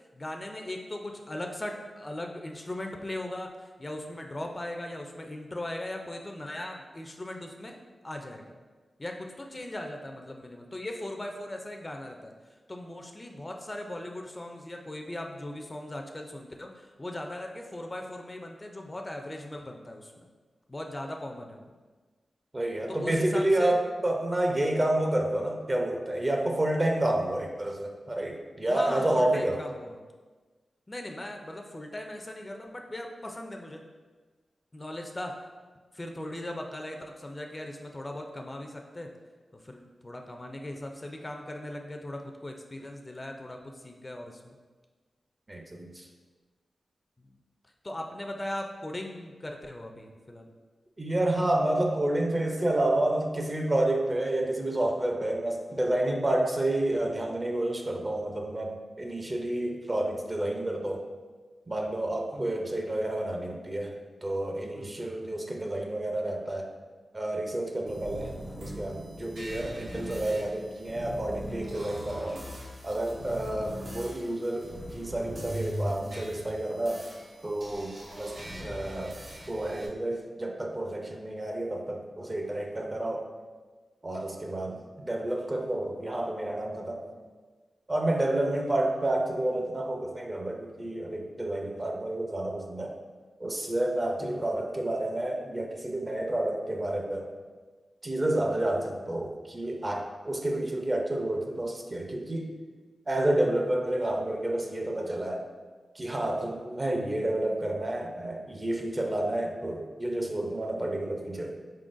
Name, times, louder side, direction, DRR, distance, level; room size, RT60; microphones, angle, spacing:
voice 1, 0.1-7.8 8.0-8.5 9.0-12.3 12.7-20.2 20.7-21.7 22.9-23.8 28.7-30.1 30.9-33.8 34.7-35.4 35.9-39.1 39.6-44.6 47.8-50.5 62.3-62.6 64.8-65.0 69.6-69.9 73.8-74.0 78.6-78.8 84.6-84.9 94.2-94.4 98.8-98.9 100.5-100.8, left 1 dB, 25° left, 3 dB, 0.4 m, -39 dB
voice 2, 22.5-29.6 45.5-46.0 51.0-61.0 61.7-63.9 64.2-66.7 67.1-68.3 68.6-72.4 72.8-77.0 77.4-79.1 79.5-83.2 84.0-87.0 87.9-92.9 93.4-97.3 98.0-102.5 103.1-105.4 106.0-111.6, right 1 dB, 30° right, 2 dB, 0.6 m, -29 dB
sound 1, 67.9-79.9, equal, 75° right, 0.9 m, -40 dB
4.4 x 3.7 x 2.5 m, 1.4 s
cardioid pair, 65°, 0 cm